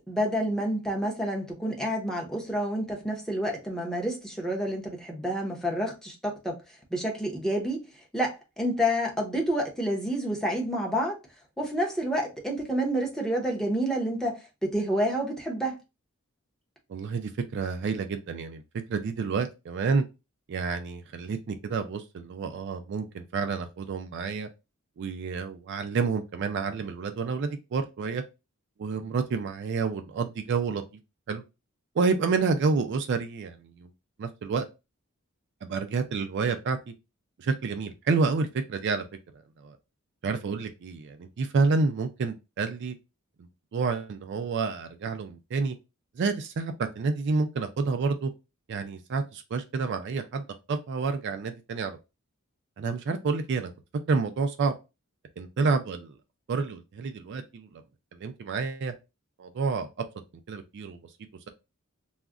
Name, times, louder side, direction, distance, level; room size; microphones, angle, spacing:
voice 1, 0.1-6.6 6.9-7.8 8.1-11.2 11.6-15.8, equal, 5° left, 0.6 m, -29 dB
voice 2, 16.9-18.6 18.9-20.0 20.5-24.5 25.0-28.2 28.8-30.8 31.3-31.4 32.0-33.9 34.2-34.7 35.6-36.8 37.4-39.0 39.3-39.8 40.2-43.0 43.4-45.8 46.2-48.3 48.7-52.0 52.8-53.7 54.1-54.7 55.4-56.1 56.5-57.8 58.1-58.9 59.4-59.9 60.5-61.0, right 4 dB, 55° right, 0.4 m, -29 dB
2.3 x 2.1 x 3.5 m
head